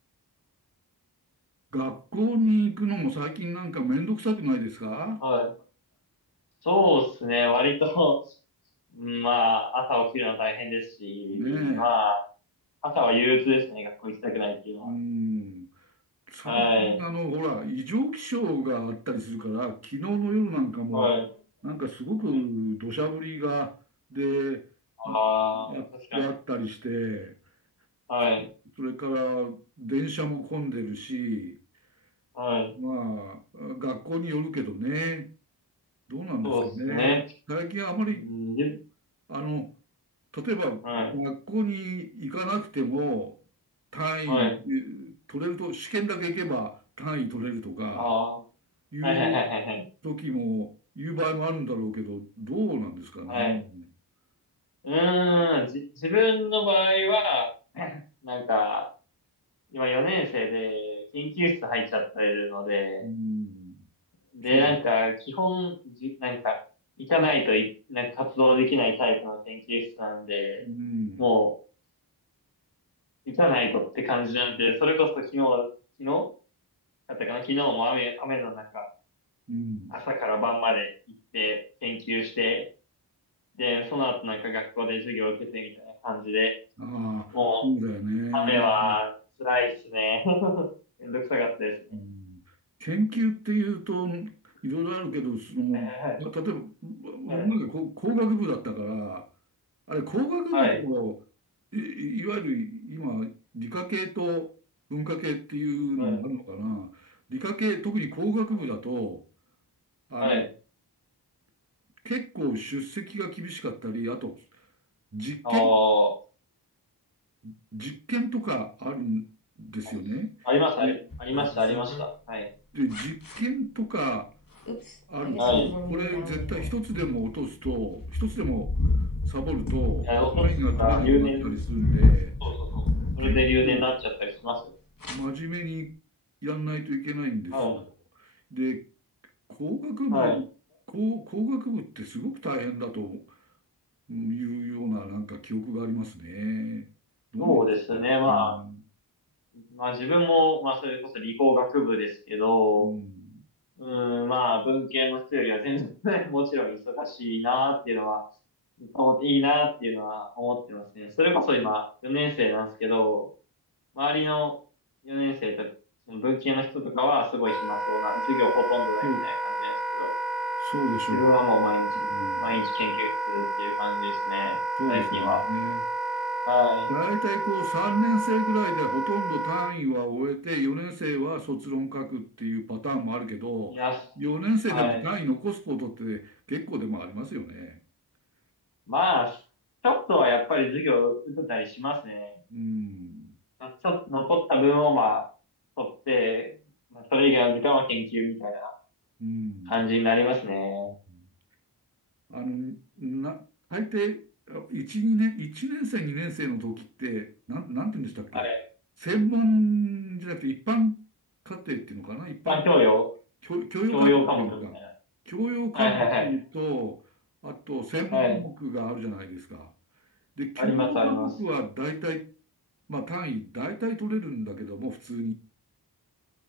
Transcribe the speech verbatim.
学校に行くのも最近なんかめんどくさくないですか？はい。そうですね。割と、うんまあ、朝起きるの大変ですし、まねあ、朝は憂鬱ですね。学校行きたくないっていうのえ。うは。ん。最近はい。あの、ほら、異常気象があったりするから、昨日の夜なんかも、はい。なんかすごく土砂降りが、で、や、ああ、確かに。やったりして、はい。それから電車も混んでるし、はい。まあ、学校によるけどね、どうなんですかそうですね。ね。最近あまり、うん、で、あの、例えばはい。学校に行かなくても単位はい。え取れると、試験だけ行けば単位取れるとあかあ、はいいうはいはいはいはい。時も、いう場合もあるんだろうけど、どうなんですかね。はい。うーん、じ、自分の場合は、なんか、今よねん生で研究室入っちゃってるのうで、ん、そで、うです。なんか、基本、じ、なんか、行かないとい、なんか活動できないタイプの研究室なんうで、ん、もう、行かないとって感じなんで、それこそ昨日、昨日だったかな昨日も雨、雨の中、うん、朝から晩まで行って研究して、で、その後なんか学校で授業を受けてみたいな感じで、ああ、そもうだよう、雨ね。は辛いですね。めんどくさかったですね。うん、研究っていうといろいろあるけど、その、はいはいまあ、例えば僕はい。なんかこう工学部だったから、あれ工学部はい。とい、いわゆる今理科系と文化系っていうのがあるはい。のかな。理科系、特に工学部だとあのはい。結構出席が厳しかったり、あと実あ験あ、実験とかあるんですよね。あります、あり、で、ありました、ありました。はい。で実験とかあると、はい。これ絶対一つでも落とすと、一つでもサボると、いや、落とす単位が取れなくなったから留年、りするんで、そうそうそう。それで結留年に構なっちゃったりしますよ。真面目にやんないといけないんですよ。はで、工学い。は部、い。工、工学部ってすごく大変だというようななんか記憶がありますね。どうなんそうですかですね。まあ、ね。まあ自分も、まあそれこそ理工学部ですけうど、ん。うん、まあ文系の人よりは全然もちろん忙しいなっていうのは、いいなっていうのは思ってますね。それこそ今よねん生なんですけど、周りのよねん生と、その文系の人とかはすごい暇そうな、授業ほとんどないみたいそう、な感じなんですけど、そうでしょう。自分はもう毎日、うん、毎日研究室っていう感じですね。最そうですよ近は。ね。はい。大体こうさんねん生ぐらいでほとんど単位は終えて、よねん生は卒論書くっていうパターンもあるけど、いや、よねん生でもはい。単位残すことって結構でもありますよね。まあ、ちょっとはやっぱり授業受けたりしますね。うん。まあちょっと残った分をまあ、取って、まあ、それ以外の時間は研究みたいなうん。感じになりますね。あの、な、大抵、いち、にねん、いちねん生、にねん生の時って、なん、なんて言うんでしたっけ？はい。専門じゃなくて一般課程っていうのかな？一般、まあ、教養、教、教養科目っ教養科ていうか、目みたいな。教養科はいはいは目い。と、あと専門科はい。目があるじゃないですか。で、教あります、あり養科ます。目は大体、まあ単位大体取れるんだけども、普通に。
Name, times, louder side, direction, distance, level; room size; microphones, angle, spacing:
voice 1, 1.7-5.2 11.3-11.9 14.8-15.7 16.3-21.1 21.6-23.7 24.1-24.6 25.0-25.2 25.6-25.9 26.1-27.3 28.8-31.6 32.8-35.3 36.1-37.2 37.5-38.3 38.7-38.8 39.3-39.7 40.3-40.8 41.1-43.3 43.9-48.1 48.9-49.4 50.0-53.8 63.0-63.8 64.5-64.7 70.6-71.3 79.5-79.9 86.8-89.0 91.9-92.4 92.8-94.3 94.6-95.9 96.2-99.2 99.9-101.1 101.7-104.5 104.9-109.2 110.1-110.4 112.0-114.4 115.1-115.8 117.4-119.3 119.6-120.3 120.8-121.0 122.7-124.3 125.1-128.7 129.3-130.1 130.4-132.3 133.2-133.9 135.1-135.9 136.4-137.8 138.2-138.8 139.6-140.4 140.9-143.2 144.1-146.9 147.3-147.6 147.9-148.0 148.3-148.7 152.8-153.4 169.0-169.2 170.6-171.3 172.1-172.6 174.8-175.8 176.9-183.9 184.2-187.8 192.5-193.3 199.2-199.7 200.9-201.0 202.3-203.4 203.7-204.2 204.5-208.5 209.0-211.0 211.4-212.7 213.4-214.7 215.3-217.0 217.4-219.7 220.4-222.2 222.9-225.3, right 1 dB, 40° right, 1.4 m, -30 dB
voice 2, 6.6-8.1 9.0-12.2 12.8-14.9 16.5-17.0 20.9-21.3 25.0-25.7 26.1-26.2 28.1-28.4 32.4-32.7 36.4-37.2 38.3-38.7 40.8-41.1 44.3-44.5 47.9-48.4 49.0-49.8 53.3-53.6 54.8-57.5 57.8-58.0 58.2-58.9 59.7-63.0 64.3-65.7 66.0-66.6 67.1-70.6 71.2-71.5 73.3-75.6 76.0-76.2 77.1-78.9 79.9-80.9 81.3-82.6 83.6-86.5 87.3-87.6 88.3-89.1 89.4-90.6 91.0-91.7 95.7-96.2 97.3-97.5 100.5-100.8 106.0-106.2 110.2-110.5 115.4-116.1 120.5-120.9 121.2-122.5 125.4-125.7 130.0-130.5 130.8-131.6 132.4-132.9 133.2-134.6 137.5-137.7 140.1-140.4 147.4-148.5 149.7-152.9 153.8-158.2 158.9-163.2 164.0-164.5 165.0-165.7 166.1-169.3 169.6-170.1 171.1-171.9 172.4-174.6 174.9-175.4 176.5-176.9 183.7-184.0 184.7-185.0 188.9-189.4 189.8-192.3 193.6-195.2 195.8-196.5 196.9-198.7 199.7-200.9 208.3-208.6 212.5-213.1 213.9-214.6 215.7-216.3 218.1-218.4 220.6-221.3, left 2 dB, 70° left, 1.8 m, -25 dB
sound 1, 121.1-122.0 122.9-123.4 124.7-124.9 125.2-134.1 135.0-135.2, left 2 dB, 55° left, 1.6 m, -27 dB
Wind instrument woodwind instrument, 167.4-179.7, right 2 dB, ahead, 1.0 m, -30 dB
10.0 x 9.1 x 2.6 m
wide cardioid pair, 45°, 41 cm